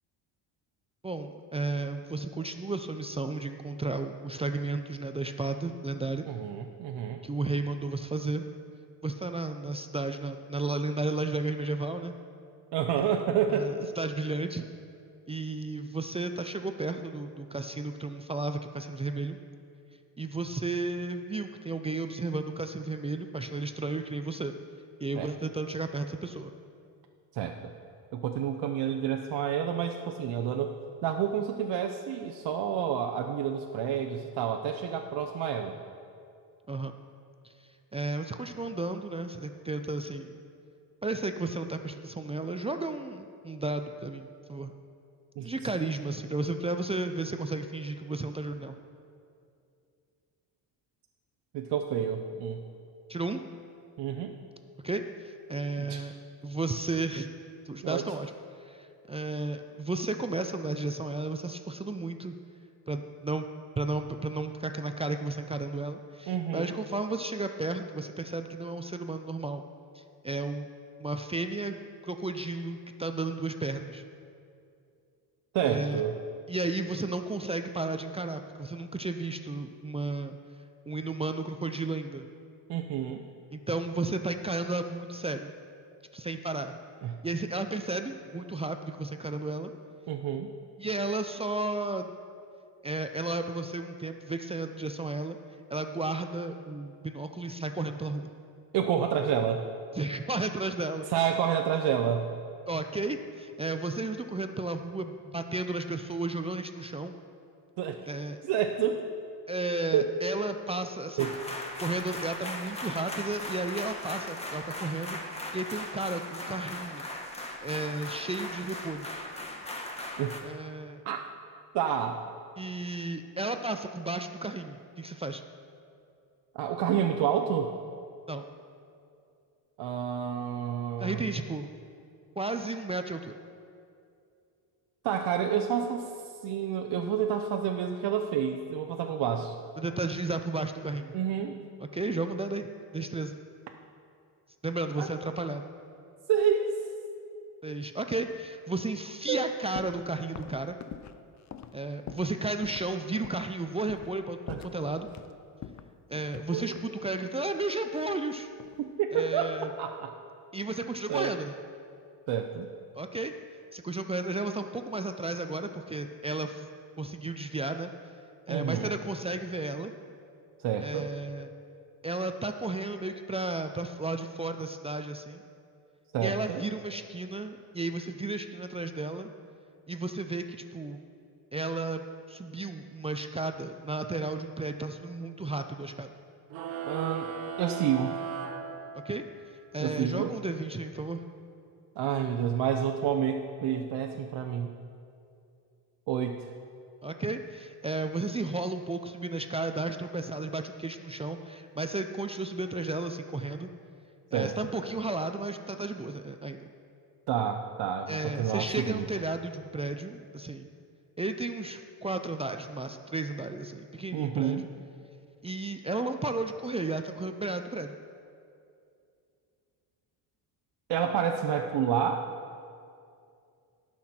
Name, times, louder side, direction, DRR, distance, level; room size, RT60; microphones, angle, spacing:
voice 1, 1.0-6.3 7.2-8.5 9.0-12.2 13.0-13.1 13.5-14.7 15.3-19.4 20.2-24.5 25.0-26.5 36.7-36.9 37.9-40.4 41.0-44.7 45.4-48.8 53.1-53.4 54.8-56.1 56.4-57.3 57.7-58.3 58.6-62.3 62.9-63.5 63.8-69.6 69.9-70.7 71.0-71.8 72.0-74.0 75.6-76.0 76.5-80.4 80.9-82.3 83.5-85.5 86.1-86.7 87.2-89.7 90.8-92.1 92.8-95.4 95.7-98.3 100.0-101.0 102.7-107.1 108.1-108.4 109.5-111.3 111.8-117.0 117.6-119.1 120.4-121.0 122.6-125.4 128.3-128.5 131.0-131.7 132.4-133.3 139.8-141.1 141.9-142.7 142.9-143.4 144.6-145.7 147.6-150.8 151.7-154.4 154.6-155.1 156.1-158.5 159.1-159.7 160.5-161.6 162.9-163.3 163.7-166.7 167.0-167.9 168.5-169.9 170.8-171.5 172.0-175.4 176.2-179.3 179.9-181.0 181.5-186.1 189.0-189.2 189.7-191.2 197.0-203.7 204.3-206.6 208.1-210.7 211.2-214.7 215.4-218.0, right 2 dB, 15° right, 7 dB, 0.3 m, -33 dB
voice 2, 6.2-7.2 12.7-13.7 25.2-25.3 27.3-27.7 28.1-30.7 31.0-35.7 45.4-45.5 51.5-52.6 54.0-54.3 55.8-56.0 57.8-58.1 66.3-66.7 75.5-76.2 82.7-83.2 87.0-87.2 90.1-90.5 98.7-99.6 101.1-102.3 107.8-108.1 108.4-109.0 109.9-110.1 111.2-111.3 120.2-120.4 121.0-121.2 121.7-122.2 126.5-127.7 129.8-131.3 135.0-139.5 141.1-141.6 145.0-145.1 146.3-146.8 149.3-149.5 154.5-154.6 156.5-156.7 158.8-160.2 161.1-161.3 162.3-162.7 168.5-168.9 170.6-171.1 176.1-176.6 186.9-187.3 187.6-188.2 189.8-190.3 192.0-194.7 196.1-196.5 204.3-204.5 207.3-209.1 214.1-214.7 220.9-222.3, right 9 dB, 60° right, 4 dB, 0.7 m, -29 dB
sound 1, 111.2-120.4, left 1 dB, 15° left, 1.2 m, -38 dB
sound 2, 149.7-150.0 150.3-152.4 152.6-152.9 153.2-153.6 153.9-154.2 154.5-155.3 155.6-157.0 157.9-158.8 159.1-159.6, left 9 dB, 40° left, 0.5 m, -44 dB
sound 3, 186.5-189.5, right 7 dB, 90° right, 0.9 m, -37 dB
17.5 x 5.9 x 4.3 m, 2.5 s
cardioid pair, 100°, 46 cm